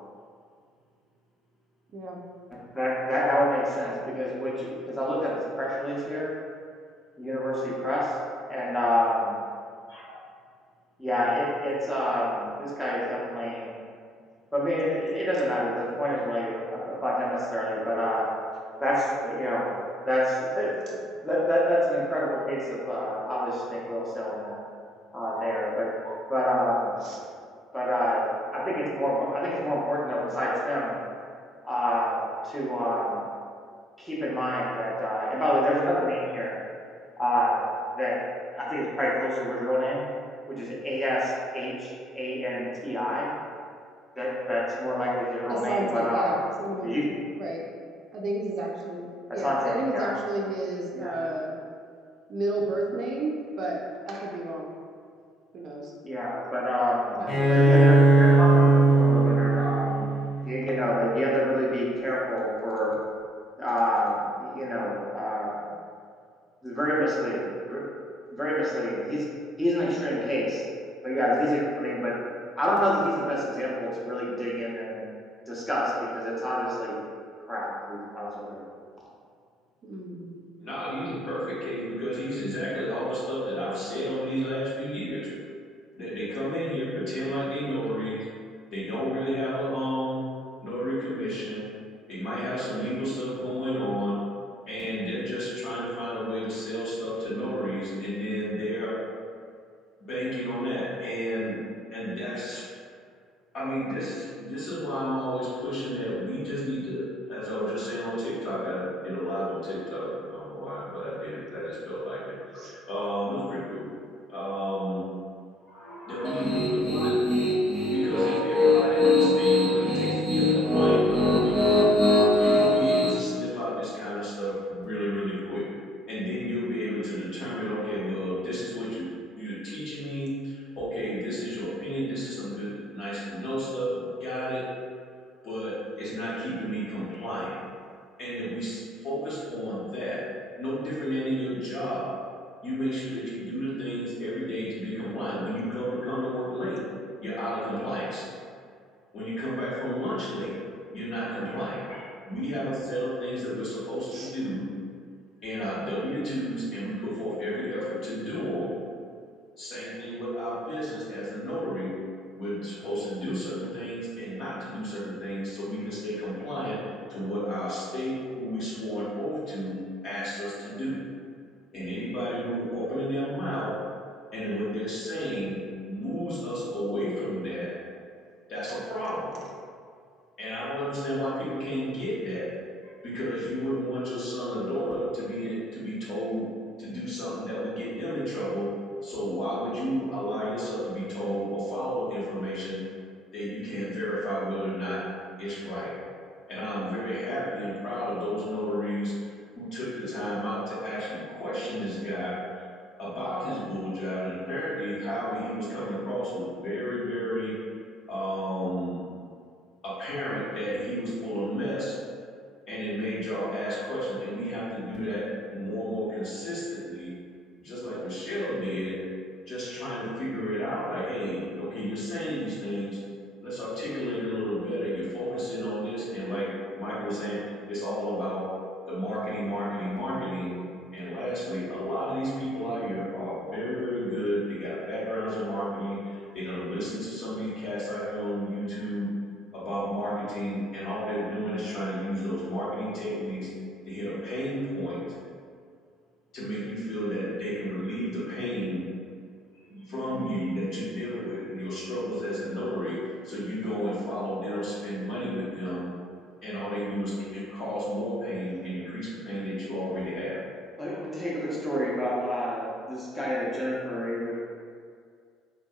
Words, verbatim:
Yeah. That that that would make sense because what you because I looked at this press release here, University Press, and um, yeah, it it's um this guy is definitely, but me it, it doesn't matter. The point isn't really about him necessarily, but uh, that's you know that's that, that that's an incredible case of uh, how this snake oil salesman uh, there, but but um but uh I think it's more I think it's more important though besides him uh to um keep in mind that uh and by the way there's another name here uh that I think is probably closer to his real name, which is A S H A N T I. That that's more likely his real name, but Asante, yeah, um someone you right. I think it's his actually yeah, I Asante, think it's yeah, actually his, yeah, uh, middle birth name, but I could be wrong. Who knows? yeah, but um, Yeah. but yeah, you're you're talking about snake oil there. Um, you, you know that you have to really be careful for um, you know, um, it's very misleading, very misleading. He's he's an extreme case, but yeah, he's a. I mean, but I don't know that he's the best example to really dig in and discuss because it's obviously crap. To be honest with you. Mhm. No, he's a perfect case because he's exactly all the stuff that I've said over these last few years. That they come in here, pretend like they notaries. They don't really have a um notary commission. They might have some legal stuff going on, and they're just trying to find a way to sell stuff to notaries, and then they're banking on that. And and that's I mean, this this is why I'm always pushing that we just need to, as I was just saying on TikTok, I did a live on TikTok. I don't know why, but I did it. I just felt like it. Um, it was pretty cool. Um, that we need to put one because if everybody understands what it takes to be a compliant notary, you'll be able to sniff out this kind of stuff really, really quick. And then you'll be able to determine, okay, well, this is what you you're teaching me. Okay, this is your opinion. This is some good, nice note stuff. We got it, but it's not keeping me compliant. And if we focus on that, no different than in your job, you make sure that you do the things every day to be compliant. When you come to come to work late, you're out of compliance. When you come back from lunch late, you're not compliant. We have a set of things that we're supposed to do in our W twos, and we put forth every effort to do them. Same thing with our business as a notary. We're supposed to do certain things and not to do certain things so we can stay compliant to what our state, who we swore an oath to, asked us to do. And anybody who opening their mouth and then what they're saying moves us away from that, that's a problem. And I don't understand why people can't get that, because you wouldn't want your son or daughter to be to be told to do something that would get them in trouble. So why would you allow yourself to be told or follow information that you can't verify whether or not it's right? And I'm very happy and proud of those notaries who took the time out to actually question this guy about his bull job. And apparently, however, he was coming across was very, very um apparent that he was full of mess, and it made y'all ask questions. And we have to do that more and more consistently, just like Michelle did, just trying to figure it out. Like, hey, okay, you're saying these things. Let's articulate it a little better. You're focusing on this. And like Michael was saying, it's all about the marketing, marketing, marketing. And lastly, a lot of these people out here are very, very good. They got backgrounds in marketing. They don't listen to some of these cats out here on YouTube about marketing, and all they're doing is trying to use those marketing techniques to hit a pain point to make you feel that they can relieve the pain from you that you're dealing with, your struggles as a notary. So you go and follow them, spend money with them, and all they do is cause more pain and increase the pain that you already have. Let me tell you a quick story about uh, this guy named Jennifer. He was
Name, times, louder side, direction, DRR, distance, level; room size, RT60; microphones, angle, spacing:
voice 1, 2.7-6.4 7.2-8.1 8.5-9.3 11.0-13.7 14.5-18.3 18.8-19.7 20.0-24.5 25.1-25.9 26.3-26.9 27.7-31.0 31.6-33.2 34.0-36.6 37.2-37.6 37.9-38.2 38.5-40.1 40.5-43.3 44.2-46.4 46.8-47.2 49.4-50.1 50.9-51.1 56.0-57.2 57.5-60.1 60.4-62.9 63.6-65.6 66.6-67.9 68.3-69.2 69.6-70.7 71.0-72.2 72.6-75.0 75.5-76.9 77.5-78.6 260.8-264.4, equal, 10° left, -6 dB, 0.8 m, -28 dB
voice 2, 9.9-10.2 24.1-24.6 25.3-25.6 26.0-26.1 115.6-116.6 151.2-151.5 151.9-152.1 249.5-250.7 264.2-264.4, equal, 75° left, -9 dB, 0.7 m, -42 dB
voice 3, 45.5-47.7 48.1-51.5 52.3-54.7 55.5-55.9 57.1-58.3 79.8-80.3 112.6-112.7 154.1-154.3, right 1 dB, 50° right, -2 dB, 0.5 m, -32 dB
Bowed string instrument, 57.3-60.9, right 2 dB, 35° left, 0.7 m, -19 dB
voice 4, 80.6-85.3 85.9-88.2 88.7-90.3 90.6-91.7 92.1-94.2 94.7-99.0 100.1-101.6 101.9-102.6 103.5-113.9 114.3-115.0 116.1-117.3 117.9-121.6 122.3-125.7 126.1-129.1 129.3-134.6 135.4-137.5 138.2-140.2 140.6-142.1 142.6-146.8 147.2-148.2 149.1-150.5 150.9-151.8 152.3-154.7 155.4-158.7 159.6-162.0 162.4-171.0 171.7-173.8 174.3-177.7 178.5-179.4 180.4-182.5 183.0-186.5 186.8-188.7 189.0-192.8 193.3-195.0 195.4-195.9 196.5-199.1 199.5-202.7 203.0-207.5 208.1-209.0 209.8-211.9 212.7-217.1 217.6-219.0 219.4-223.0 223.4-228.5 228.9-230.6 230.9-239.1 239.5-243.5 243.8-245.0 246.3-248.8 249.9-255.9 256.4-260.4, equal, 50° left, -8 dB, 1.1 m, -32 dB
Piano, 116.2-123.1, left 2 dB, 25° right, 0.8 m, -22 dB
3.1 x 2.6 x 2.3 m, 2.1 s
figure-of-eight pair, 55°, 0 cm